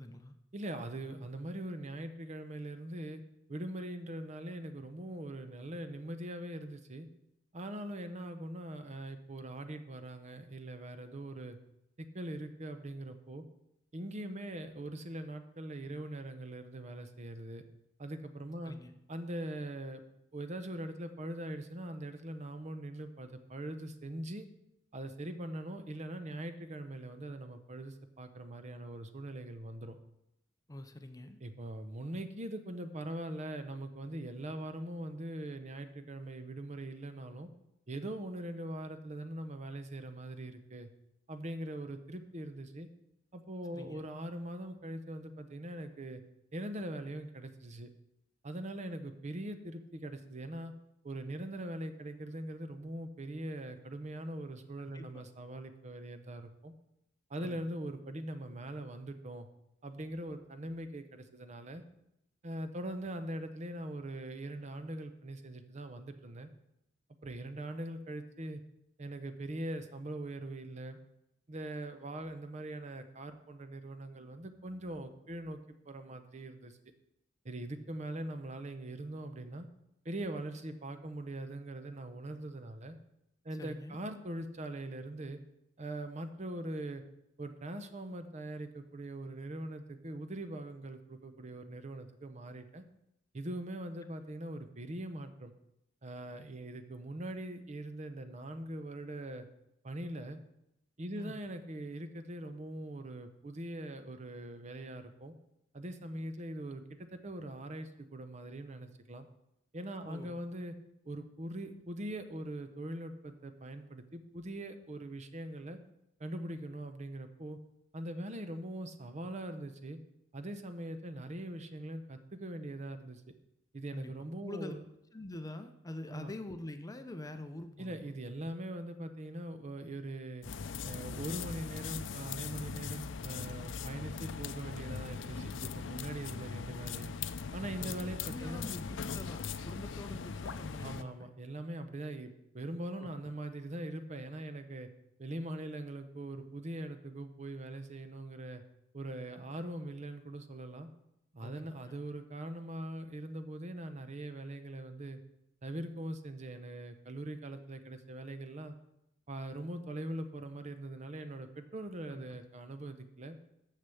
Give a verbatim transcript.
இல்ல அது அந்த மாரி ஒரு ஞாயிற்றுக்கிழமையிலிருந்து விடுமுறைன்றதுனாலே எனக்கு ரொம்பவும் ஒரு நல்ல நிம்மதியாவே இருந்துச்சு. ஆனாலும் என்ன ஆகும்னா, அ இப்போ ஒரு ஆடிட் வராங்க, இல்ல வேற ஏதோ ஒரு சிக்கல் இருக்கு அப்படிங்கிறப்போ, இங்கேயுமே ஒரு சில நாட்கள்ல இரவு நேரங்கள்ல இருந்து வேலை செய்யறது. அதுக்கப்புறமா சரிங்க. அந்த ஏதாச்சும் ஒரு இடத்துல பழுதாயிடுச்சுன்னா, அந்த இடத்துல நாமளும் நின்னு அத பழுது செஞ்சு, அத சரி பண்ணணும். இல்லன்னா ஞாயிற்றுக்கிழமையில வந்து அத நம்ம பழுது பார்க்குற மாரியான ஒரு சூழ்நிலைகள் வந்துரும். ஓ! சரிங்க. இப்போ முன்னைக்கு இது கொஞ்சம் பரவால்ல. நமக்கு வந்து எல்லா வாரமும் வந்து ஞாயிற்றுக்கிழமை விடுமுறை இல்லனாலும், ஏதோ ஒன்று, இரண்டு வாரத்துல தானே நம்ம வேலை செய்ற மாதிரி இருக்கு. அப்படிங்கிற ஒரு திருப்தி இருந்துச்சு. அப்போ சரிங்க. ஒரு ஆறு மாதம் கழித்து வந்து பார்த்தீங்கன்னா, எனக்கு நிரந்தர வேலையும் கிடைச்சிருச்சு. அதனால எனக்கு பெரிய திருப்தி கிடைச்சது. ஏன்னா, ஒரு நிரந்தர வேலை கிடைக்கிறதுங்கிறது ரொம்பவும் பெரிய கடுமையான ஒரு சூழல கண்டிப்பா. நம்ம சமாளிக்க வேண்டியதா இருக்கும். அதுலேருந்து ஒரு படி நம்ம மேல வந்துட்டோம். அப்படிங்கிற ஒரு தன்னம்பிக்கை கிடைச்சதுனால, அ தொடர்ந்து அந்த இடத்திலேயே நான் ஒரு இரண்டு ஆண்டுகள் பணி செஞ்சுட்டு தான் வந்துட்டுருந்தேன். அப்புறம் இரண்டு ஆண்டுகள் கழிச்சு எனக்கு பெரிய சம்பள உயர்வு இல்ல. இந்த வாக இந்த மாரியான கார் போன்ற நிறுவனங்கள் வந்து கொஞ்சம் கீழ் நோக்கி போற மாதிரி இருந்துச்சு. சரி இதுக்கு மேல நம்மளால இங்க இருந்தோம் அப்படின்னா, பெரிய வளர்ச்சிய பார்க்க முடியாதுங்கிறத நான் உணர்ந்ததுனால, இந்த சரிங்க. கார் தொழிற்சாலையிலிருந்து அ மற்ற ஒரு ஒரு டிரான்ஸ்ஃபார்மர் தயாரிக்கக்கூடிய ஒரு நிறுவனத்துக்கு உதிரி பாகங்கள் குடுக்கக்கூடிய ஒரு நிறுவனத்துக்கு மாறிட்டேன். இதுவுமே வந்து பார்த்தீங்கன்னா, ஒரு பெரிய மாற்றம். அ இதுக்கு முன்னாடி இருந்த இந்த நான்கு வருட பணியில, ம். இதுதான் எனக்கு இருக்கறதுலயே ரொம்பவும் ஒரு புதிய ஒரு வேலையா இருக்கும். அதே சமயத்தில இது ஒரு கிட்டத்தட்ட ஒரு ஆராய்ச்சி கூடம் மாதிரியும் நெனச்சுக்கலாம். ஏன்னா, ஓ! அங்க வந்து ஒரு புரி புதிய ஒரு தொழில்நுட்பத்த பயன்படுத்தி, புதிய ஒரு விஷயங்கள கண்டுபிடிக்கணும் அப்படிங்கிறப்போ, அந்த வேலை ரொம்பவும் சவாலா இருந்துச்சு. அதே சமயத்தில நெறைய விஷயங்களையும் கத்துக்க வேண்டியதா இருந்துச்சு. இது எனக்கு கண்டிப்பா. உங்களுக்கு அது ரொம்பவும் பிடிச்சிருந்ததா? அது ஆமா. அதே ஊர்லங்களா? இல்ல வேற ஊர் இல்ல போணுமா? இது எல்லாமே வந்து பார்த்தீங்கன்னா, ஒ ஒரு அ ஒரு மணி நேரம், அரை மணி நேரம் அ பயணித்து போக வேண்டியதா இருந்துச்சு. இதுக்கு முன்னாடி இருந்த ரெண்டு வேலை. ஆனா இந்த வேலை பார்த்தீங்கன்னா இருந்தாலும் அது கிட்டத்தட்ட தான். குடும்பத்தோட சுற்றம் அந்த மாரி ஆமா, ஆமா. தானே? எல்லாமே அப்படிதான் இ பெரும்பாலும் நான் அந்த மாதிரி தான் இருப்பேன். ஏன்னா எனக்கு வெளி மாநிலங்களுக்கோ, ஒரு புதிய இடத்துக்கோ போய் வேலை செய்யணுங்கிற ஒரு ஆர்வம் இல்லன்னு கூட சொல்லலாம். அதன ஓகேங்க. அது ஒரு காரணமா இருந்தபோதே நான் நெறைய வேலைகள வந்து தவிர்க்கவும் செஞ்சேன். எனக்கு கல்லூரி காலத்துல கிடைச்ச வேலைகள்லாம் அ ரொம்ப தொலைவுல போற மாரி இருந்ததுனால, என்னோட பெற்றோர்கள் அத அனுபவிக்கல.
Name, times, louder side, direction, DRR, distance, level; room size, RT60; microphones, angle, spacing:
voice 1, 0.0-0.4 18.6-18.9 30.7-31.4 43.7-44.0 54.9-55.3 57.4-57.6 83.6-84.0 101.2-101.4 110.1-110.4 123.9-124.1 124.4-124.8 125.1-128.1 137.8-137.9 138.2-141.3 143.0-143.1 151.4-151.5 151.9-152.0 162.1-162.4, left 1 dB, 20° left, 8 dB, 0.6 m, -45 dB
voice 2, 0.5-3.2 3.5-7.1 7.5-11.6 12.0-13.4 13.9-17.6 18.0-18.7 19.1-20.0 20.3-24.5 24.9-30.0 31.4-37.5 37.9-40.9 41.3-42.9 43.3-46.2 46.5-47.9 48.4-50.7 51.0-56.7 57.3-59.5 59.8-61.8 62.4-66.5 67.2-68.6 69.0-71.0 71.5-75.6 75.8-76.8 77.4-79.7 80.0-83.0 83.4-85.4 85.8-87.0 87.4-92.8 93.3-95.5 96.0-99.5 99.8-100.4 101.0-105.3 105.7-109.3 109.7-110.7 111.0-115.8 116.2-117.6 117.9-120.0 120.3-123.2 123.7-124.8 126.1-126.3 127.8-130.5 130.8-137.1 137.5-138.7 140.8-144.9 145.2-148.6 148.9-150.9 151.3-155.2 155.6-158.7 159.3-163.4, right 1 dB, 40° right, 9 dB, 0.7 m, -42 dB
sound 1, 130.4-141.0, left 5 dB, 80° left, 0.5 m, -40 dB
6.7 x 6.5 x 7.0 m, 0.82 s
head